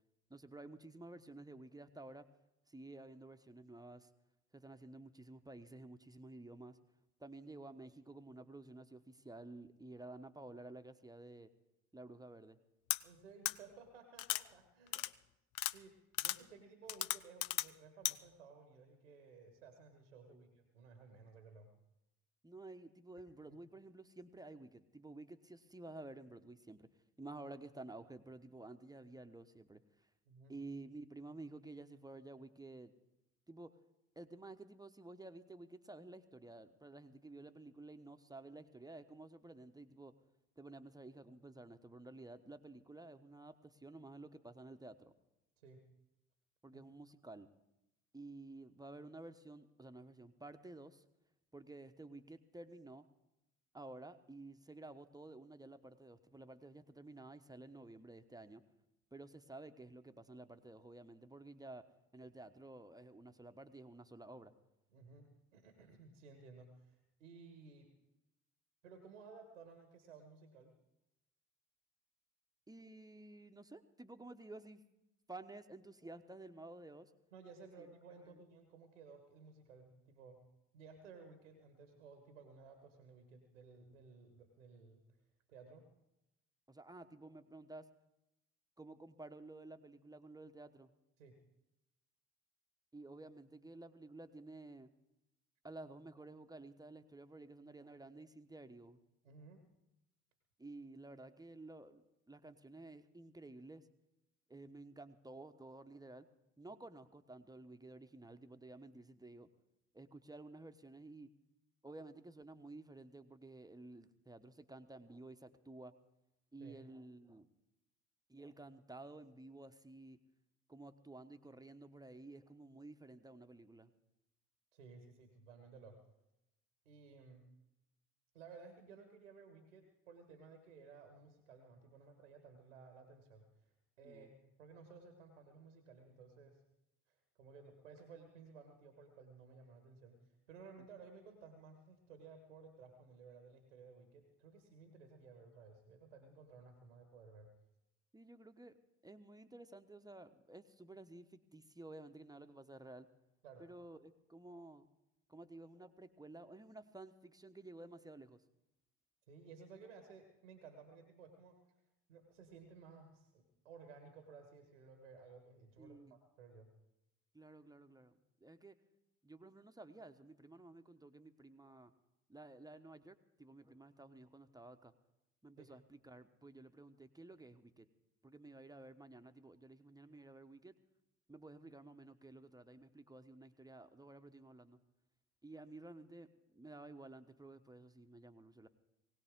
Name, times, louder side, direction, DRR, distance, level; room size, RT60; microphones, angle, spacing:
voice 1, 0.3-2.3 2.7-4.1 4.5-6.8 7.2-11.5 11.9-12.6 20.3-20.4 22.4-26.9 27.2-30.1 30.5-32.9 33.5-33.7 34.1-40.1 40.6-45.1 46.6-47.5 48.1-51.0 51.5-53.0 53.7-58.6 59.1-61.8 62.1-64.5 72.7-74.8 75.3-77.1 77.6-77.9 78.3-78.4 86.7-87.9 88.8-90.9 92.9-94.9 95.6-99.0 100.6-103.9 104.5-106.2 106.6-109.5 109.9-111.3 111.8-115.9 116.5-117.5 118.3-120.2 120.7-123.9 134.0-134.3 148.1-148.8 149.0-153.1 153.6-154.9 155.3-158.4 165.8-166.2 167.3-168.7 169.2-171.9 172.3-174.9 175.4-177.9 178.2-180.7 181.3-184.8 185.4-186.3 186.5-188.7, right 2 dB, 10° right, 9 dB, 1.2 m, -53 dB
sound 1, 12.9-13.0 13.4-13.5 14.2-14.4 14.9-15.1 15.5-15.7 16.2-16.4 16.9-17.7 18.0-18.1, left 18 dB, 60° left, 0.6 m, -35 dB
voice 2, 13.0-15.0 15.6-21.7 23.4-23.6 30.3-30.5 45.6-45.8 46.7-46.8 64.9-67.9 68.8-70.7 77.3-80.4 80.7-85.0 85.5-85.8 91.2-91.4 99.2-99.6 116.6-116.8 124.7-126.0 126.8-127.5 128.3-133.7 134.0-136.6 137.1-147.5 153.4-153.6 159.3-161.6 162.1-166.7 175.6-175.7, right 5 dB, 80° right, 6 dB, 1.7 m, -57 dB
19.5 x 18.0 x 3.7 m, 0.90 s
figure-of-eight pair, 50°, 36 cm